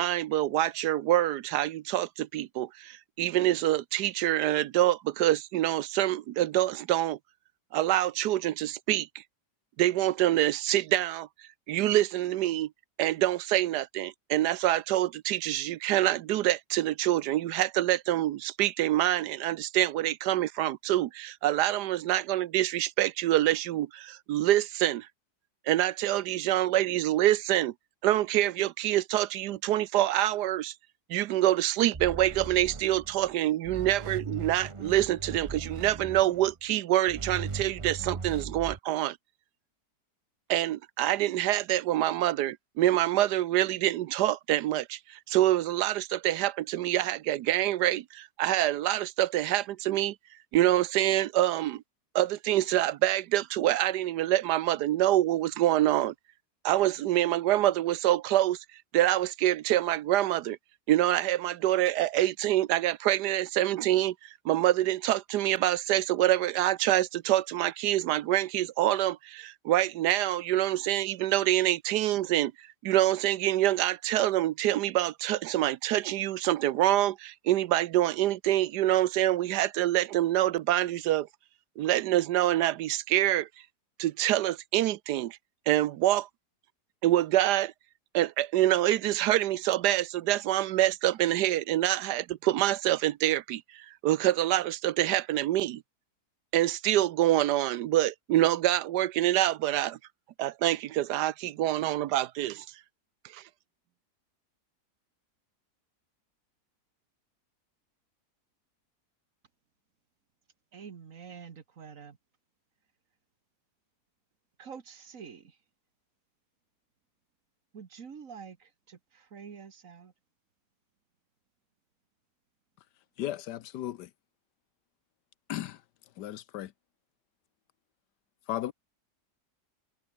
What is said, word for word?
mind, but watch your words, how you talk to people, even as a teacher and adult, because, you know, some adults don't allow children to speak. They want them to sit down, you listen to me, and don't say nothing. And that's why I told the teachers, you cannot do that to the children. You have to let them speak their mind and understand where they're coming from, too. A lot of them is not going to disrespect you unless you listen. And I tell these young ladies, listen. I don't care if your kids talk to you twenty-four hours. You can go to sleep and wake up and they still talking. You never not listen to them, because you never know what key word they're trying to tell you that something is going on. And I didn't have that with my mother. Me and my mother really didn't talk that much. So it was a lot of stuff that happened to me. I had got gang rape. I had a lot of stuff that happened to me. You know what I'm saying? Um, other things that I bagged up to where I didn't even let my mother know what was going on. I was, me and my grandmother was so close that I was scared to tell my grandmother. You know, I had my daughter at eighteen. I got pregnant at seventeen. My mother didn't talk to me about sex or whatever. I tries to talk to my kids, my grandkids, all of them right now. You know what I'm saying? Even though they're in their teens and, you know what I'm saying, getting young, I tell them, tell me about t- somebody touching you, something wrong, anybody doing anything. You know what I'm saying? We have to let them know the boundaries of letting us know and not be scared to tell us anything and walk with God. And, you know, it just hurted me so bad. So that's why I'm messed up in the head. And I had to put myself in therapy because a lot of stuff that happened to me and still going on. But, you know, God working it out. But I, I thank you, because I keep going on about this. Amen, DeQuetta. Coach C, would you like to pray us out? Yes, absolutely. Let us pray. Father,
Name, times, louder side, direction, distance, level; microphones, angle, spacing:
voice 1, 0.0-7.2 7.7-9.2 9.8-11.3 11.7-12.7 13.0-25.1 25.7-27.7 28.0-30.7 31.1-39.2 40.5-50.1 50.5-51.8 52.1-56.1 56.6-58.6 58.9-60.6 60.9-81.3 81.8-83.5 84.0-85.4 85.7-86.3 87.0-87.7 88.1-95.8 96.5-100.0 100.4-102.6 103.3-103.4, right 14 dB, 85° right, 1.3 m, -26 dB
sound 1, 31.9-33.3 33.6-36.5 37.1-38.8, right 4 dB, 25° right, 0.7 m, -39 dB
voice 2, 110.7-112.2 114.6-115.6 117.7-120.1, right 6 dB, 55° right, 1.8 m, -47 dB
voice 3, 123.2-124.1 125.5-125.8 126.2-126.7 128.5-128.7, left 13 dB, 90° left, 1.4 m, -35 dB
omnidirectional pair, 1.7 m